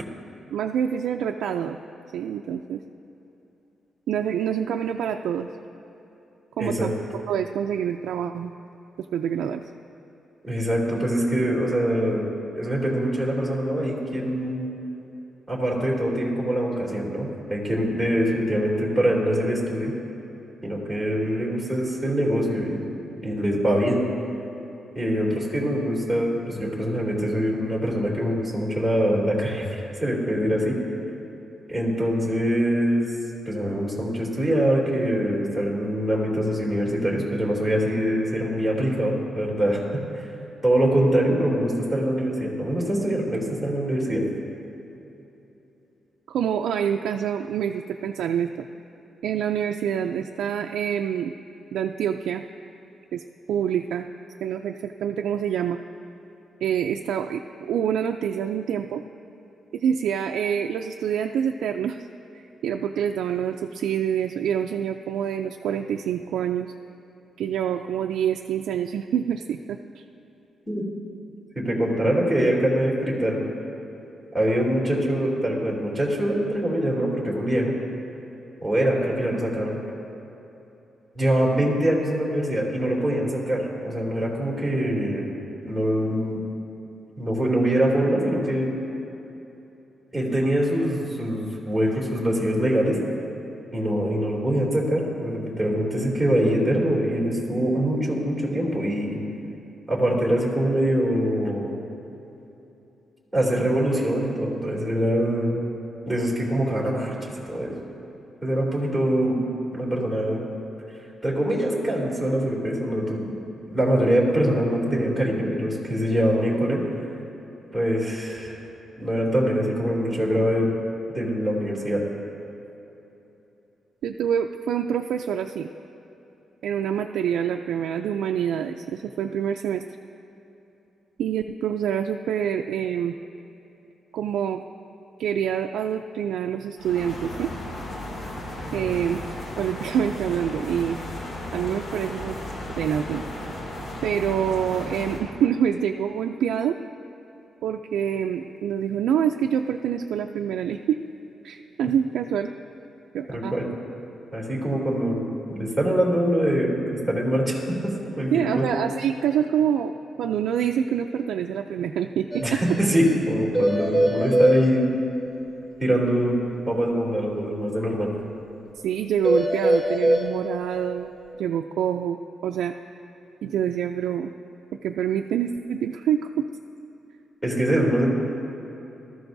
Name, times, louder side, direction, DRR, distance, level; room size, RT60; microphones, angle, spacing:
voice 1, 0.5-1.8 2.1-2.8 4.1-5.5 6.6-6.9 7.3-8.5 9.0-9.6 46.3-48.7 49.2-51.3 51.7-52.5 53.1-53.2 53.5-54.1 54.4-55.8 56.6-59.1 59.7-62.1 62.3-66.7 67.4-70.0 124.0-125.7 126.6-129.8 131.2-133.1 134.1-134.6 135.2-137.5 138.7-139.2 139.6-141.0 141.5-142.3 142.8-143.2 144.0-146.8 147.6-151.0 151.4-152.5 153.1-153.6 158.3-159.9 160.2-162.6 168.8-171.1 171.4-172.2 172.4-172.7 173.4-174.3 174.8-176.5, right 8 dB, 85° right, 3 dB, 0.3 m, -26 dB
voice 2, 6.6-6.9 10.4-12.3 12.6-14.7 15.5-19.9 20.6-22.9 23.2-24.0 24.9-30.7 31.7-33.1 33.5-40.3 40.6-44.3 70.7-70.8 71.5-73.4 74.3-77.7 78.6-79.8 81.1-85.3 85.6-86.4 87.2-88.7 90.1-93.0 93.7-99.2 99.9-101.8 103.3-105.6 106.0-107.7 108.4-109.4 109.7-110.5 111.2-113.3 113.7-116.8 117.7-118.6 119.0-120.7 121.1-122.0 138.7-138.9 153.3-153.7 154.3-157.6 158.2-158.6 162.4-164.9 165.8-166.4 166.7-168.1 177.4-178.1, equal, ahead, -5 dB, 2.9 m, -24 dB
sound 1, 136.8-145.2, left 1 dB, 50° left, 2.5 m, -35 dB
sound 2, 162.3-162.4 162.7-162.8 163.1-163.2 163.5-164.5 169.2-170.2, right 1 dB, 20° left, 2.3 m, -21 dB
20.0 x 13.5 x 2.7 m, 3.0 s
cardioid pair, 130°, 0 cm